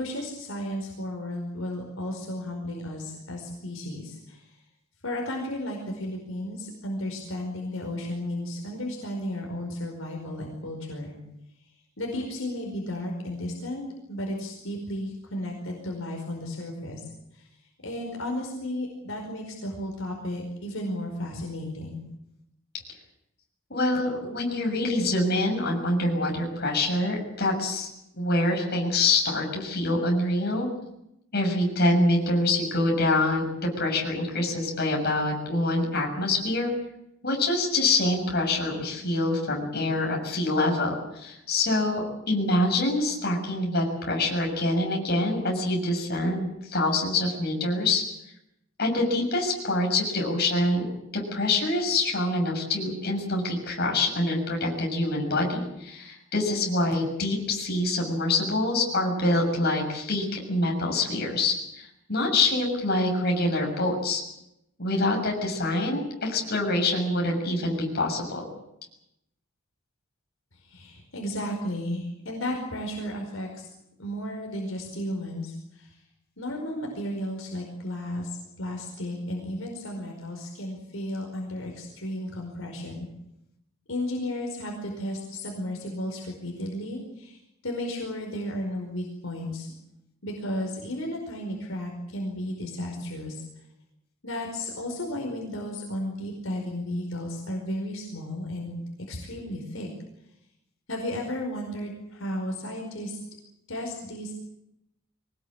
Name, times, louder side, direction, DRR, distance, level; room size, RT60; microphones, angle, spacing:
voice 1, 0.0-4.6 5.0-11.2 12.0-17.0 17.3-17.5 17.8-22.0 70.5-73.7 74.0-76.0 76.4-83.1 83.9-89.7 90.2-93.4 94.2-98.8 99.1-99.9 100.9-103.2 103.7-104.3, left 1 dB, 70° left, 0 dB, 5.1 m, -34 dB
voice 2, 23.7-27.9 28.1-30.7 31.3-33.5 33.8-36.7 37.2-48.0 48.8-50.9 51.1-64.2 64.8-68.4, left 2 dB, 50° left, 1 dB, 6.9 m, -25 dB
24.0 x 19.5 x 8.8 m, 0.83 s
head